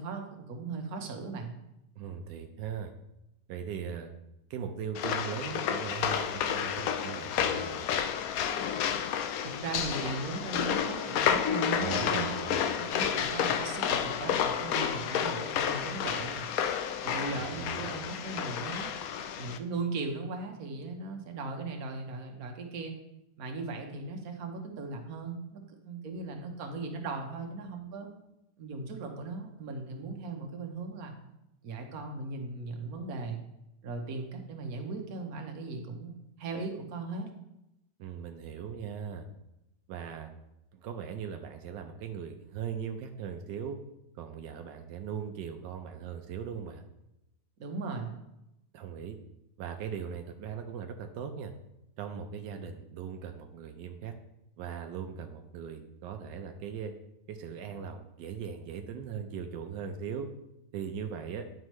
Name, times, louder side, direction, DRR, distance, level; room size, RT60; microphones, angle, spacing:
voice 1, 0.0-1.6 9.4-16.5 17.0-18.9 19.4-22.9 23.4-28.1 28.6-31.1 31.6-33.4 33.8-37.3 47.6-48.1, right 3 dB, 60° right, 3 dB, 1.4 m, -38 dB
voice 2, 2.0-2.9 3.5-4.1 4.5-7.9 11.8-12.7 17.4-17.9 38.0-39.3 39.9-40.3 40.7-43.8 44.1-46.8 48.7-49.2 49.6-51.5 52.0-54.1 54.6-56.9 57.3-60.3 60.7-61.5, right 7 dB, 85° right, 5 dB, 1.3 m, -39 dB
sound 1, 4.9-19.6, left 8 dB, 70° left, 0.9 m, -31 dB
9.5 x 5.3 x 3.1 m, 0.88 s
omnidirectional pair, 1.9 m